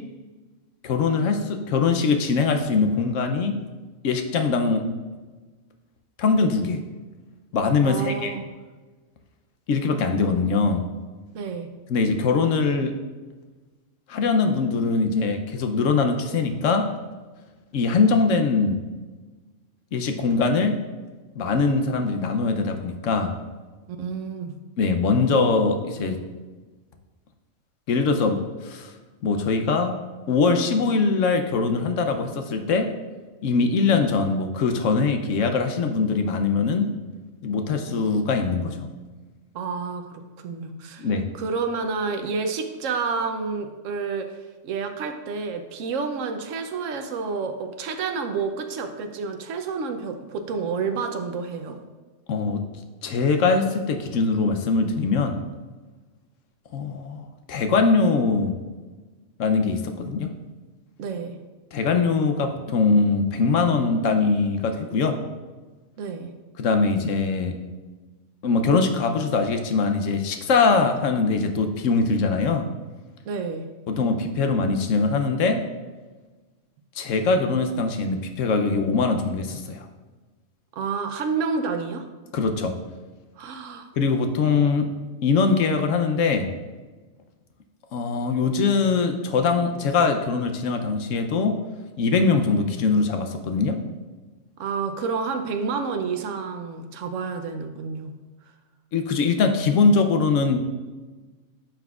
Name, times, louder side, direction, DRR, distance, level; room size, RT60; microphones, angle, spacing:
voice 1, 0.8-3.5 4.0-4.8 6.2-6.8 7.5-8.3 9.7-10.8 11.9-12.9 14.1-16.9 17.7-18.8 19.9-20.7 21.3-23.3 24.8-26.2 27.9-28.4 28.6-28.9 29.2-30.0 30.3-32.9 33.4-36.9 37.4-38.9 41.0-41.3 52.3-52.6 53.0-55.4 56.7-58.5 59.4-60.3 61.7-65.2 66.6-67.6 68.4-72.7 73.9-75.6 77.0-79.8 82.3-82.7 84.0-84.9 85.2-86.5 87.9-91.5 92.0-93.8 98.9-100.6, left 4 dB, 70° left, 6 dB, 1.1 m, -22 dB
voice 2, 7.8-8.5 11.3-11.7 23.9-24.6 39.5-40.0 40.4-41.1 41.3-44.4 44.6-51.8 61.0-61.4 66.0-66.3 73.2-73.7 80.7-82.1 83.4-83.9 94.6-98.2, right 5 dB, 75° right, 6 dB, 1.0 m, -29 dB
10.0 x 5.8 x 2.4 m, 1.3 s
omnidirectional pair, 1.4 m